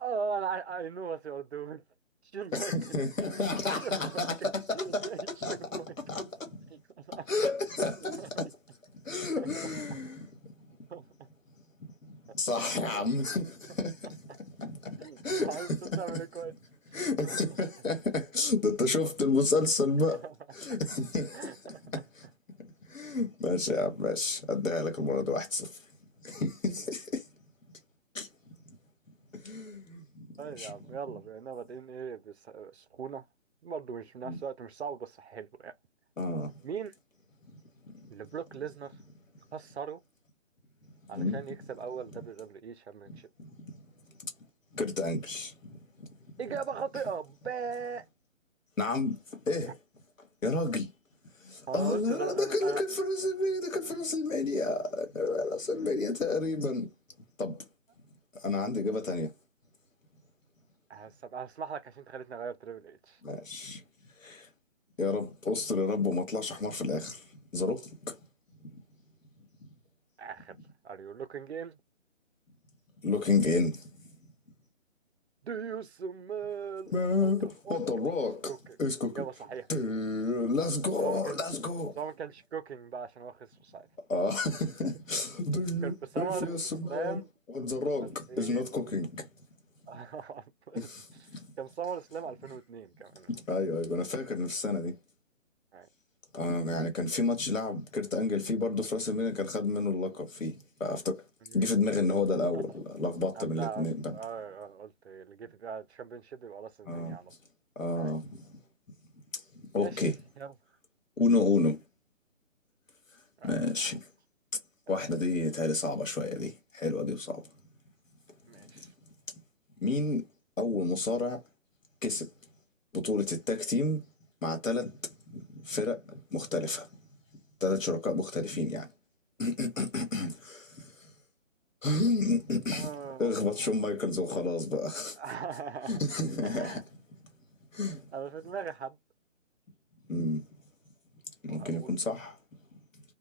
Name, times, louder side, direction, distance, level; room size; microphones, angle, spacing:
voice 1, 0.0-1.8 2.3-2.7 3.7-5.8 6.7-6.8 7.1-7.3 8.2-8.3 9.4-9.5 10.9-11.0 12.6-13.1 15.0-15.7 16.0-16.5 17.2-17.3 20.1-20.3 21.3-21.8 30.4-33.2 33.6-35.7 36.6-36.9 38.1-38.9 39.5-40.0 41.1-43.1 46.4-48.0 51.7-52.8 60.9-63.2 70.2-70.5 70.8-71.8 75.4-76.9 77.2-77.8 78.5-78.6 79.2-79.7 81.0-81.4 82.0-83.9 85.8-86.6 86.9-87.3 88.3-88.7 89.9-90.9 91.6-93.3 95.7-95.9 101.5-101.6 102.5-102.8 103.4-107.3 108.0-108.1 109.8-110.0 110.4-110.5 113.4-113.5 113.8-113.9 114.9-115.0 118.5-118.9 132.7-133.9 135.2-136.0 136.4-136.8 138.1-139.0 141.5-141.9, right 6 dB, 60° right, 0.5 m, -39 dB
voice 2, 2.5-5.1 5.4-6.6 7.3-8.5 9.0-10.3 12.1-14.2 14.6-15.7 16.9-20.2 20.5-22.2 22.6-25.8 26.2-27.2 28.1-28.3 29.3-30.2 30.5-30.7 34.2-34.4 36.2-36.5 41.1-41.4 43.1-43.5 44.7-46.1 48.8-49.2 49.5-49.7 50.4-50.9 51.4-56.9 57.4-57.6 58.4-59.3 63.2-63.8 64.2-64.5 65.0-67.3 67.5-68.2 73.0-73.9 76.9-78.5 78.8-79.2 79.7-82.0 84.1-87.2 87.5-89.3 90.7-91.4 93.3-95.0 96.3-100.5 100.8-101.2 101.5-104.1 106.9-107.2 107.8-108.3 109.6-110.1 111.2-111.8 113.4-114.1 114.9-117.4 118.6-118.9 119.8-120.2 120.6-121.4 122.0-122.3 122.9-124.0 124.4-125.0 125.3-126.9 127.6-128.9 129.4-130.9 131.8-132.9 133.2-135.2 135.9-136.8 137.7-138.1 140.1-140.4 141.4-142.4, left 3 dB, 85° left, 1.2 m, -31 dB
2.3 x 2.2 x 2.9 m
figure-of-eight pair, 150°, 38 cm